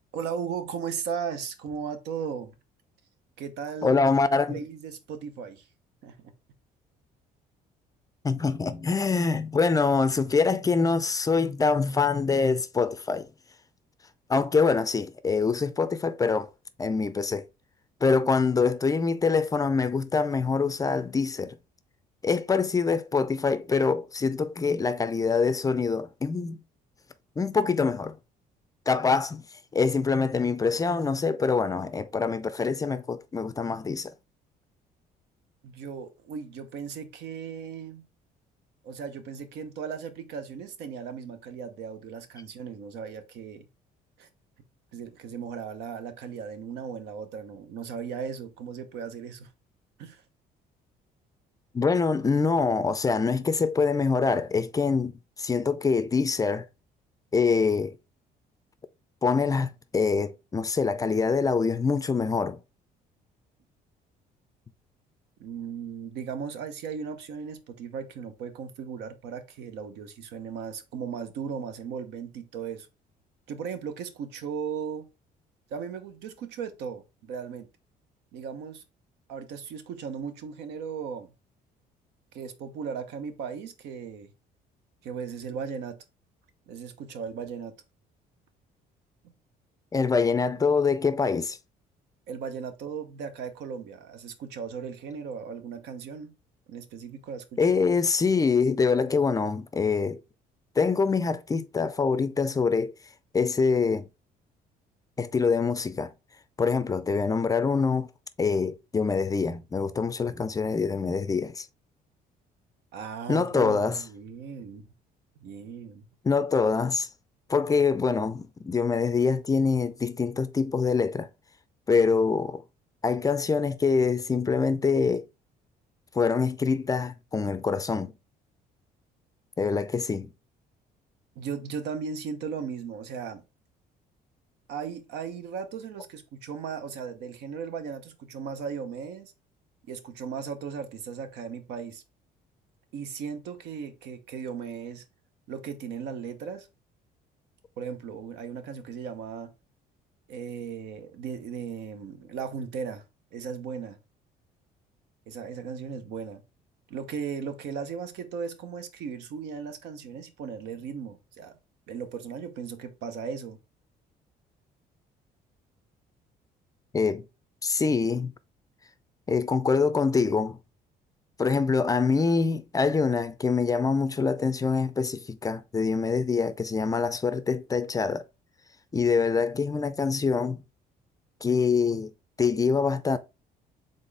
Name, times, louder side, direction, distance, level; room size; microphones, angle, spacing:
voice 1, 0.1-2.5 3.4-4.0 4.5-5.7 6.0-6.3 35.6-38.1 38.8-43.7 44.2-44.3 44.9-49.5 50.0-50.2 65.4-72.9 73.5-75.1 75.7-77.7 78.3-78.8 79.3-81.3 82.3-84.3 85.0-86.0 86.7-87.7 92.3-96.3 96.7-97.8 112.9-114.9 115.4-116.1 131.4-133.4 134.7-139.3 139.9-142.0 142.9-145.0 145.5-146.7 147.8-149.5 150.3-153.0 153.3-154.0 155.3-156.4 156.9-161.5 161.9-163.6, right 6 dB, 85° right, 0.8 m, -37 dB
voice 2, 3.8-4.6 8.2-13.3 14.3-16.5 16.8-17.5 18.0-21.6 22.2-26.6 27.4-28.2 28.9-34.1 51.7-55.1 55.4-56.7 57.3-58.0 59.2-62.6 89.9-91.6 97.6-100.2 100.8-102.9 103.3-104.1 105.2-106.1 106.6-108.1 108.4-111.7 113.3-114.0 116.2-117.1 117.5-121.3 121.9-122.6 123.0-125.2 126.1-128.1 129.6-130.3 166.9-167.3 167.6-168.3 169.3-170.6 171.4-178.2 178.9-180.6 181.4-182.1 182.4-183.2, left 5 dB, 20° left, 0.4 m, -25 dB
4.0 x 3.7 x 3.4 m
cardioid pair, 110°, 17 cm